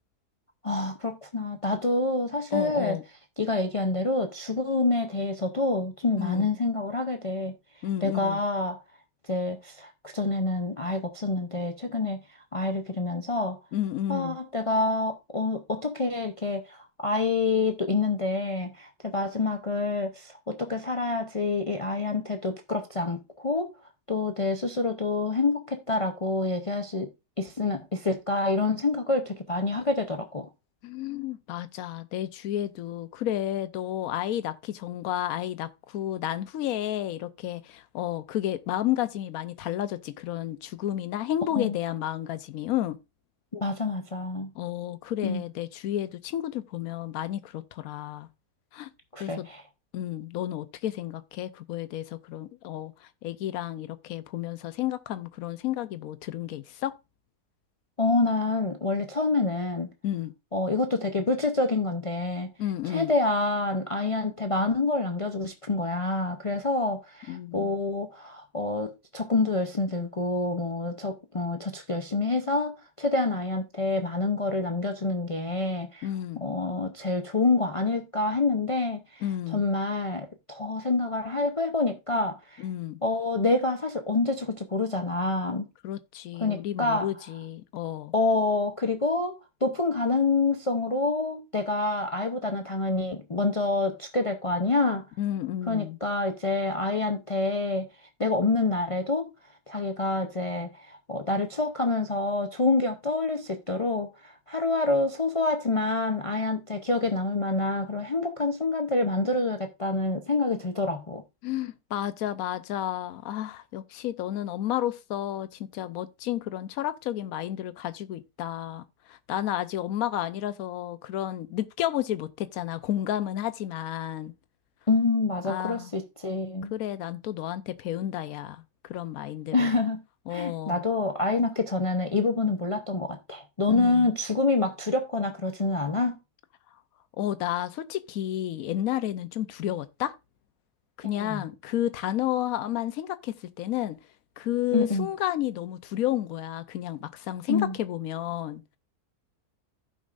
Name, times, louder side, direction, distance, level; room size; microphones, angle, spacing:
voice 1, 0.6-3.0 3.4-7.5 8.0-8.8 9.3-12.2 12.5-13.6 14.1-23.7 24.1-27.1 27.4-30.5 41.6-41.8 43.5-44.5 45.2-45.4 49.1-49.6 58.0-59.9 60.5-62.5 62.8-76.1 76.4-79.2 79.5-82.6 83.0-85.7 86.4-87.1 88.1-95.0 95.7-97.9 98.2-99.3 99.7-111.2 124.9-126.7 129.5-130.0 130.3-136.2 141.0-141.4 144.7-145.1 147.5-147.7, left 3 dB, 50° left, 0.4 m, -27 dB
voice 2, 2.5-3.0 6.2-6.5 7.8-8.4 13.7-14.4 30.8-43.0 44.5-48.3 48.7-48.9 49.2-49.5 49.9-57.0 60.0-60.3 62.6-63.1 67.3-67.7 76.0-76.4 79.2-79.6 82.6-83.0 85.8-88.1 95.2-96.0 111.4-118.8 119.1-124.3 125.5-125.9 126.7-129.7 130.3-130.8 133.7-134.1 137.2-140.2 141.0-144.0 144.4-148.8, left 12 dB, 70° left, 1.1 m, -31 dB
15.5 x 5.3 x 2.5 m
omnidirectional pair, 1.7 m